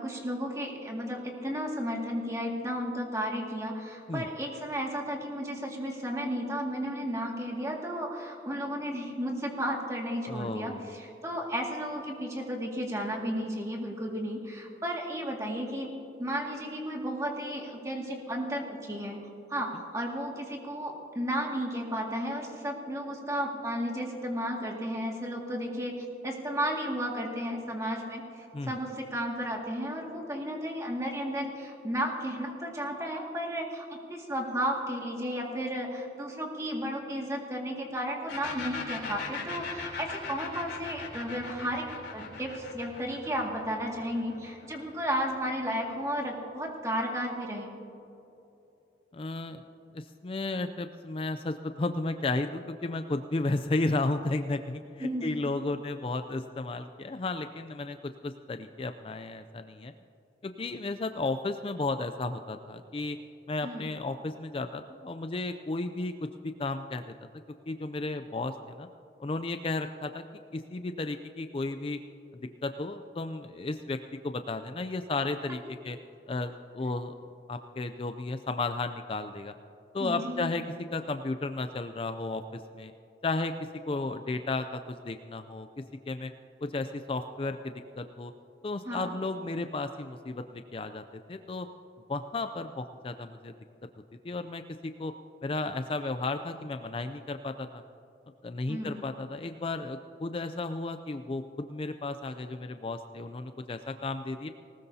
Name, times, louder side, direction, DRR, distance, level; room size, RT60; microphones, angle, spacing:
voice 1, 0.0-15.9 16.2-19.2 19.5-26.0 26.2-41.9 42.1-47.7 55.0-55.4 63.6-63.8 80.0-80.5 88.8-89.2 98.7-99.0, equal, 15° right, 0 dB, 2.0 m, -33 dB
voice 2, 10.2-10.9 28.5-28.7 49.1-49.6 49.9-58.0 58.2-59.9 60.4-63.2 63.5-66.1 66.4-67.1 67.7-68.9 69.2-70.2 70.5-72.0 72.3-76.0 76.3-77.1 77.5-79.5 79.9-82.9 83.2-83.5 83.9-85.7 86.1-86.3 86.6-88.3 88.6-91.7 92.1-93.5 94.2-95.1 95.4-97.8 98.4-104.5, left 2 dB, 30° left, 8 dB, 0.4 m, -33 dB
sound 1, 38.3-45.8, left 5 dB, 75° left, 3.1 m, -40 dB
19.5 x 19.0 x 2.8 m, 2.9 s
head